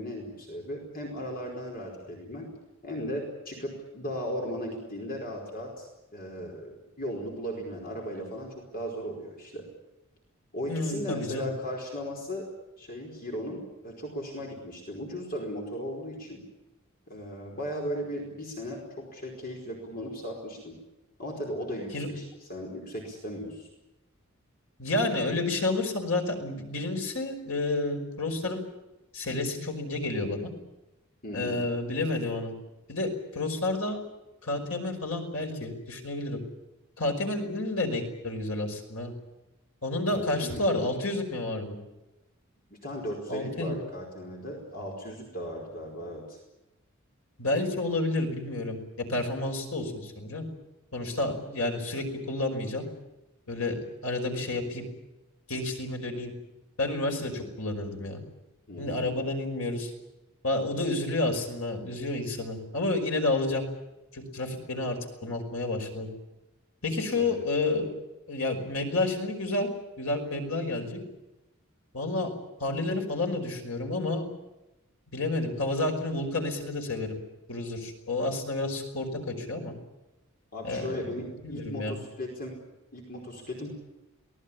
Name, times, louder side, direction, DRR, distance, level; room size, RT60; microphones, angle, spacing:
voice 1, 0.0-2.5 2.8-9.7 10.5-12.5 12.8-16.4 17.1-20.8 21.2-22.2 22.5-23.7 31.2-31.6 40.1-40.6 42.7-46.4 57.3-57.4 58.7-59.2 67.2-67.4 80.5-82.6 82.9-83.7, equal, 45° left, 1 dB, 4.8 m, -37 dB
voice 2, 10.7-11.5 21.9-22.1 24.8-28.6 29.1-30.5 31.3-32.5 32.9-34.0 34.4-36.4 37.0-39.1 39.8-41.8 43.3-43.8 47.4-48.8 49.1-50.4 50.9-52.9 53.5-54.9 55.5-56.3 56.8-58.2 58.8-59.9 60.4-63.7 64.1-66.1 66.8-67.9 68.3-69.7 70.0-71.0 71.9-72.3 72.6-74.2 75.1-77.2 77.5-79.7 80.6-81.0 81.4-82.0, left 2 dB, 80° left, 4 dB, 5.4 m, -30 dB
23.5 x 19.0 x 8.7 m, 0.99 s
head